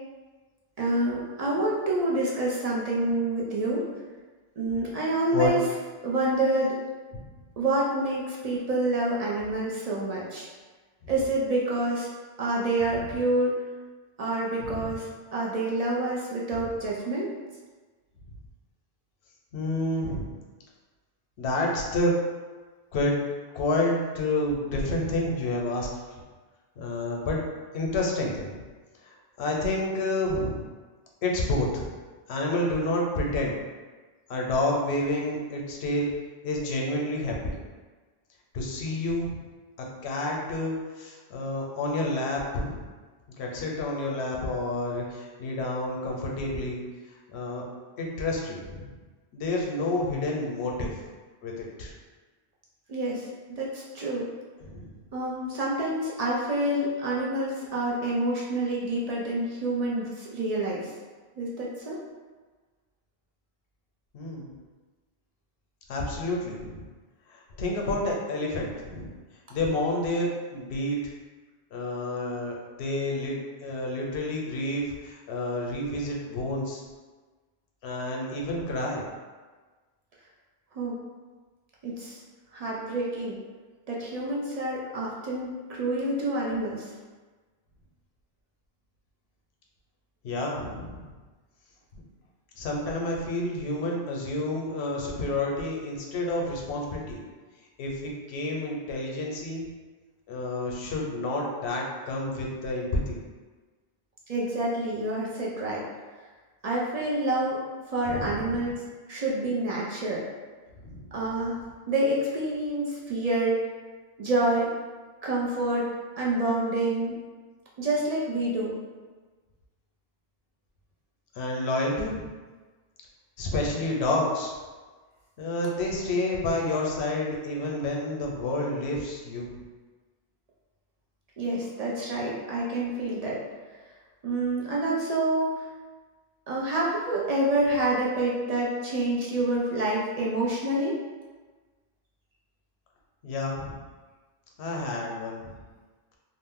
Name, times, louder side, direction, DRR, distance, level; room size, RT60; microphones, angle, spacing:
voice 1, 0.8-3.8 4.6-5.6 6.0-6.7 7.6-10.5 11.1-12.1 12.4-13.5 14.2-17.3 52.9-54.2 55.1-60.9 61.4-62.0 80.8-81.0 81.8-82.2 82.5-83.4 83.9-86.8 104.3-105.8 106.6-107.6 107.9-108.7 109.1-110.2 111.1-111.6 111.9-113.6 114.2-114.7 115.2-115.9 116.2-117.1 117.8-118.8 131.4-133.4 134.2-135.5 136.5-140.9, right 1 dB, 55° right, -5 dB, 0.4 m, -27 dB
voice 2, 14.6-14.9 16.5-16.6 19.5-20.3 21.4-22.1 22.9-23.1 23.5-25.9 26.8-27.4 27.7-28.6 29.0-30.6 31.2-31.9 32.3-33.5 34.3-36.1 36.4-37.5 38.5-39.3 40.0-42.9 43.4-46.8 47.3-47.6 48.0-48.9 49.3-51.0 51.4-51.9 54.6-54.9 64.1-64.5 65.9-66.8 67.3-69.1 69.5-71.1 71.7-76.8 77.8-79.0 90.2-91.1 92.6-97.2 97.8-99.7 100.3-103.2 108.0-108.7 110.8-111.1 121.3-122.3 123.4-124.5 125.4-129.5 143.2-143.8 144.6-145.5, left 2 dB, 80° left, -1 dB, 0.9 m, -29 dB
2.5 x 2.1 x 3.5 m, 1.4 s
omnidirectional pair, 1.1 m